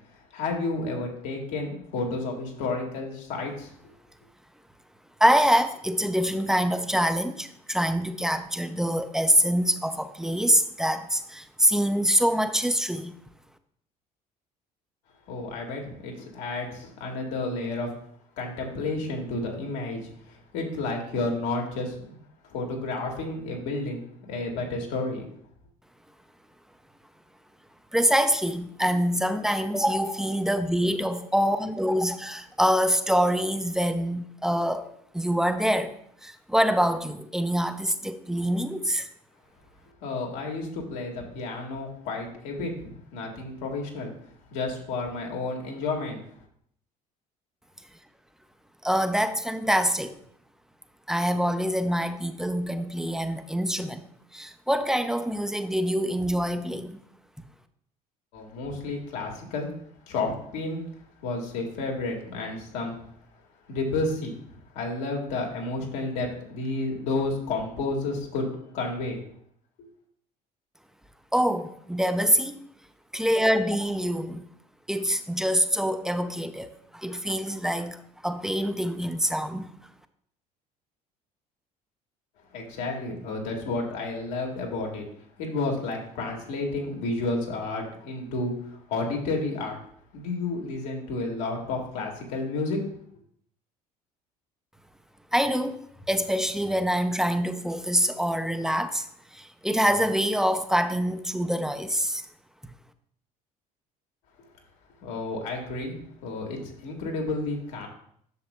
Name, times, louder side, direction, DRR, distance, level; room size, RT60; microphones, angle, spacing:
voice 1, 0.3-3.7 15.3-17.9 18.4-25.3 40.0-44.1 44.5-46.2 58.3-59.7 60.1-60.8 61.2-63.0 63.7-64.3 64.7-68.5 68.7-69.2 82.5-85.1 85.4-89.8 90.1-92.9 105.0-105.9 106.2-107.9, left 3 dB, 70° left, 0 dB, 1.8 m, -31 dB
voice 2, 5.2-13.2 27.9-34.9 35.1-35.9 36.2-39.1 48.8-50.2 51.1-54.1 54.3-57.0 71.3-72.6 73.1-74.4 74.9-79.7 95.3-95.8 96.1-99.0 99.3-102.2 102.6-102.7, equal, ahead, 9 dB, 0.7 m, -25 dB
10.5 x 6.9 x 2.2 m, 0.65 s
hypercardioid pair, 60°, 20 cm